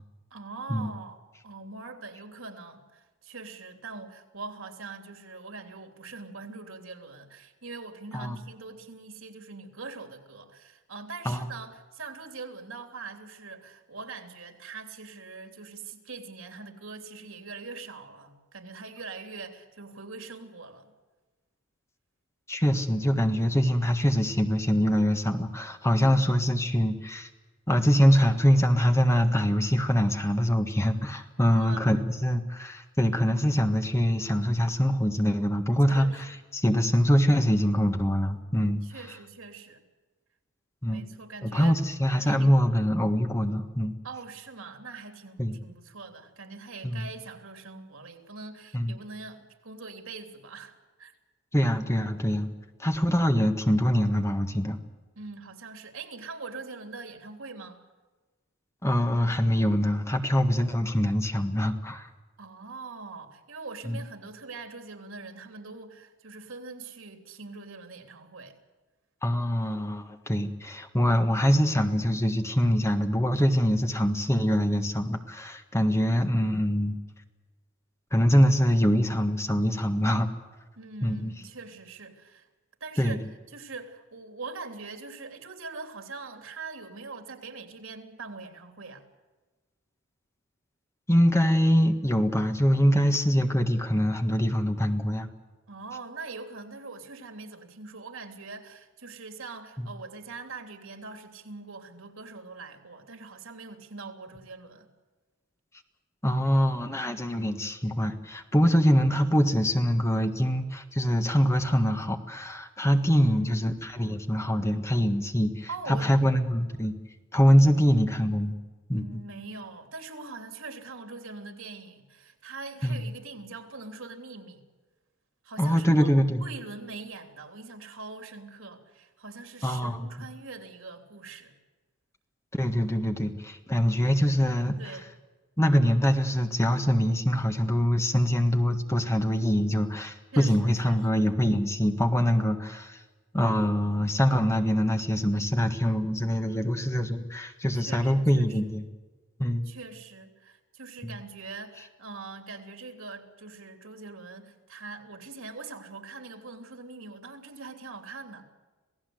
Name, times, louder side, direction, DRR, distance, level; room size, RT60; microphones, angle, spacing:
voice 1, 0.3-1.2 1.4-20.9 25.8-26.2 31.4-31.9 35.9-36.2 38.8-39.8 40.9-41.8 42.2-42.5 44.0-51.1 55.1-57.8 62.4-68.6 80.8-82.5 82.8-83.2 83.5-89.0 95.7-104.9 113.2-113.6 115.7-116.1 118.9-124.6 125.4-126.1 126.4-131.5 134.8-135.1 140.3-141.2 147.7-148.6 149.6-158.4, right 4 dB, 85° right, 6 dB, 3.2 m, -42 dB
voice 2, 22.5-27.3 27.7-38.8 40.8-41.0 41.4-43.9 45.4-45.6 46.8-47.1 48.7-48.9 51.5-52.5 52.8-54.8 58.8-62.1 63.8-64.0 69.2-77.0 78.1-80.3 81.0-81.3 83.0-83.2 91.1-95.3 99.8-99.9 106.2-116.9 117.3-118.6 118.9-119.2 122.8-123.0 125.6-126.4 129.6-130.1 132.5-134.8 135.6-143.0 143.3-148.8 149.4-149.6 151.0-151.1, equal, 15° left, 6 dB, 1.6 m, -24 dB
27.0 x 17.5 x 7.9 m, 1.3 s
head